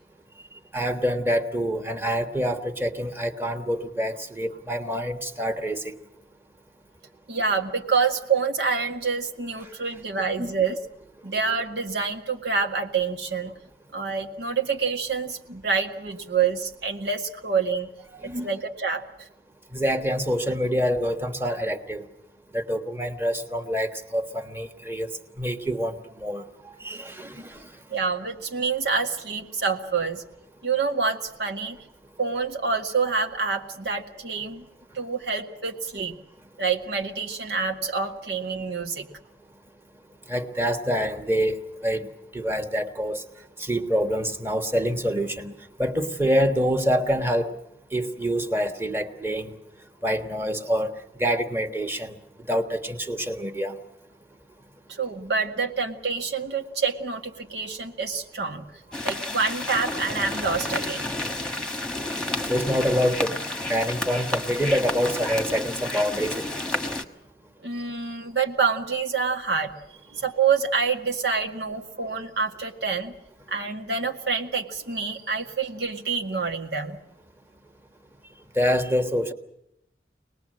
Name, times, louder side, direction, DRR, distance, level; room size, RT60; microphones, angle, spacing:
voice 1, 0.7-6.0 10.4-10.5 18.1-18.5 19.7-22.1 22.5-27.6 40.3-43.2 43.6-45.5 45.8-47.5 47.9-49.5 50.0-50.9 51.2-52.2 52.5-53.8 62.5-66.5 78.5-79.3, equal, 15° right, 6 dB, 1.4 m, -26 dB
voice 2, 7.3-10.8 11.2-13.5 13.9-17.9 18.2-19.3 27.9-30.2 30.6-31.8 32.2-34.7 34.9-36.2 36.6-39.1 54.9-58.6 59.0-61.1 67.6-69.8 70.1-73.1 73.5-77.0, right 5 dB, 80° right, 2 dB, 1.9 m, -27 dB
sound 1, 58.9-67.0, left 1 dB, 5° left, 1.2 m, -30 dB
24.5 x 20.0 x 7.7 m, 0.81 s
head